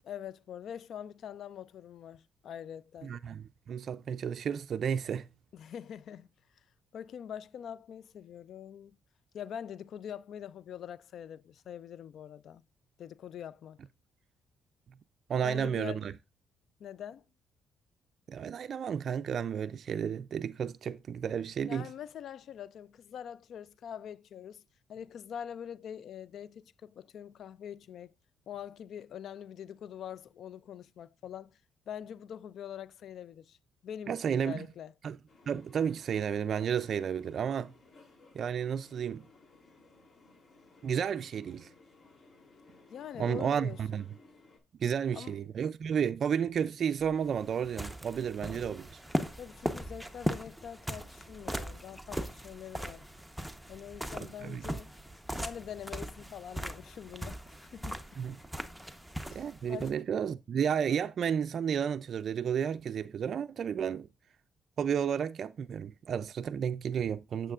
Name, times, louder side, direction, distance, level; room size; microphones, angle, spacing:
voice 1, 0.0-3.1 5.5-6.3 6.9-9.0 9.3-12.6 13.0-13.8 15.3-16.1 16.8-17.2 21.7-24.6 24.9-28.1 28.5-31.6 31.9-33.6 33.8-34.9 42.9-44.0 45.1-45.3 49.4-53.1 53.7-54.9 55.3-58.0 59.2-59.9, left 9 dB, 70° left, 0.4 m, -44 dB
voice 2, 3.0-5.3 15.3-16.1 18.3-21.9 34.1-34.7 35.0-35.2 35.5-37.7 38.3-39.2 40.8-41.7 43.2-44.1 44.8-49.0 54.4-54.6 58.2-58.4 59.3-64.1 64.8-67.5, right 8 dB, 55° right, 0.3 m, -32 dB
sound 1, 35.3-44.6, left 3 dB, 45° left, 3.0 m, -60 dB
sound 2, 47.0-60.0, equal, ahead, 0.9 m, -39 dB
8.9 x 7.5 x 2.4 m
cardioid pair, 90°, 0 cm